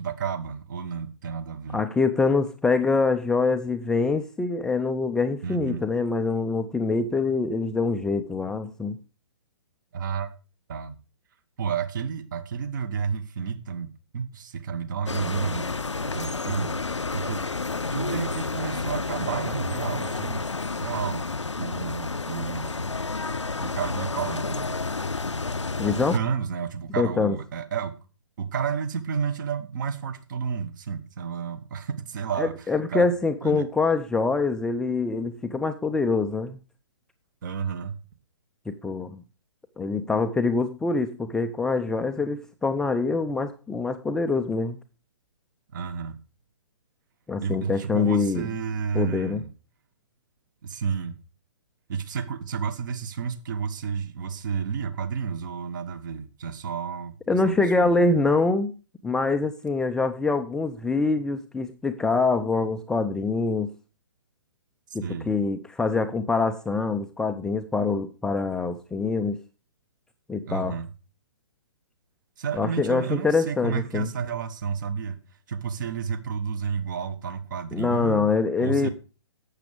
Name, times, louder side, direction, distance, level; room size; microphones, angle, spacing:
voice 1, 0.0-1.8 5.4-5.9 9.9-10.3 10.7-10.9 11.6-15.7 16.0-16.7 17.1-17.4 17.9-20.4 20.8-23.0 23.6-24.8 25.9-28.0 28.4-32.5 32.9-33.2 33.4-33.7 37.4-37.9 45.7-46.2 47.4-49.5 50.6-51.2 51.9-58.2 64.9-65.3 70.5-70.9 72.4-75.2 75.5-78.3 78.6-78.9, right 6 dB, 45° right, 1.4 m, -31 dB
voice 2, 1.7-9.0 25.8-26.1 27.0-27.4 32.4-36.6 38.7-39.2 39.8-44.8 47.3-48.5 48.9-49.4 57.3-58.7 59.0-63.7 64.9-69.4 70.3-70.8 72.6-74.1 77.7-78.9, left 3 dB, 5° left, 0.5 m, -25 dB
sound 1, 15.1-26.2, left 3 dB, 80° left, 0.7 m, -30 dB
12.0 x 8.2 x 4.9 m
figure-of-eight pair, 125°, 15 cm